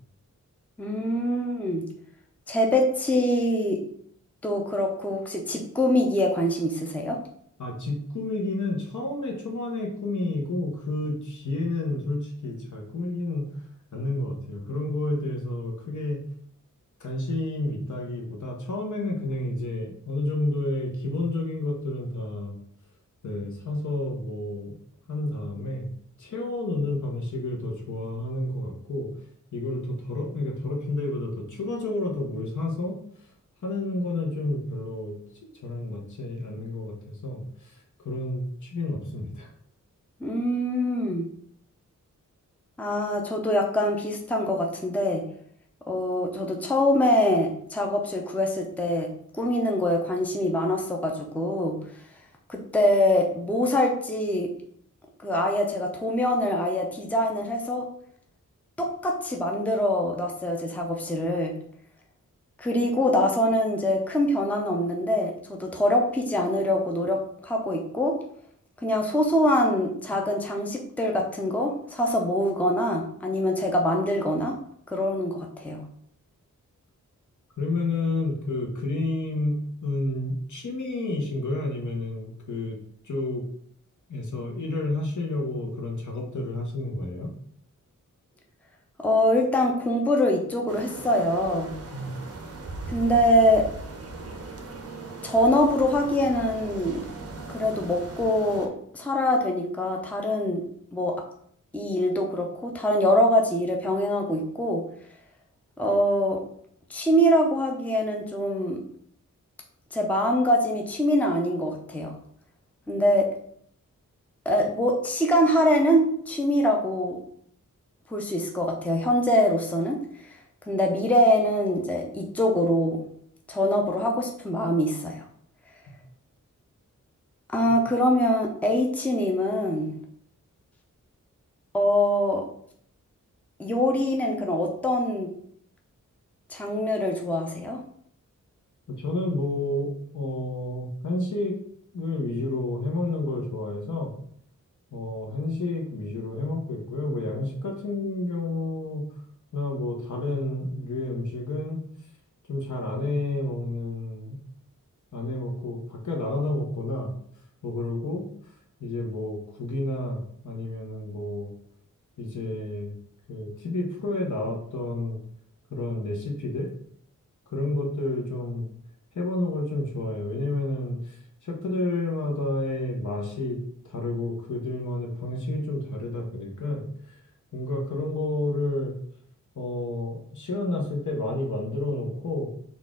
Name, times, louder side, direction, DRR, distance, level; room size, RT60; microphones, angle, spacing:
voice 1, 0.8-1.8 2.5-3.8 4.4-7.2 40.2-41.3 42.8-45.2 45.9-49.1 49.4-51.8 52.5-54.5 55.2-57.9 58.8-61.5 62.6-68.1 68.8-74.5 74.9-75.8 89.0-91.7 92.9-93.6 95.2-97.0 97.5-100.6 100.9-101.2 101.7-104.8 105.8-106.4 106.9-108.8 109.9-112.1 112.9-113.2 114.5-117.2 118.1-120.0 120.7-123.0 123.5-125.2 127.5-129.9 131.7-132.4 133.6-135.3 136.5-137.8, left 1 dB, 5° left, 1 dB, 0.5 m, -24 dB
voice 2, 7.6-13.5 13.9-16.2 17.0-22.5 23.2-24.7 25.1-25.9 26.2-29.1 29.5-33.0 33.6-35.2 35.6-39.5 77.6-82.8 83.0-83.4 84.1-87.3 91.9-92.1 125.9-126.0 139.0-141.6 141.9-144.1 144.9-149.1 149.5-151.8 152.5-154.4 155.1-157.1 157.6-158.3 158.8-161.5 162.2-163.0 163.3-165.2 165.7-166.7 167.5-168.6 169.1-173.6 173.8-177.2 177.5-178.9 179.6-182.5, left 2 dB, 65° left, 1 dB, 0.9 m, -30 dB
sound 1, 90.7-98.7, right 3 dB, 50° right, 0.6 m, -39 dB
4.1 x 2.4 x 3.6 m, 0.64 s
wide cardioid pair, 120°, 32 cm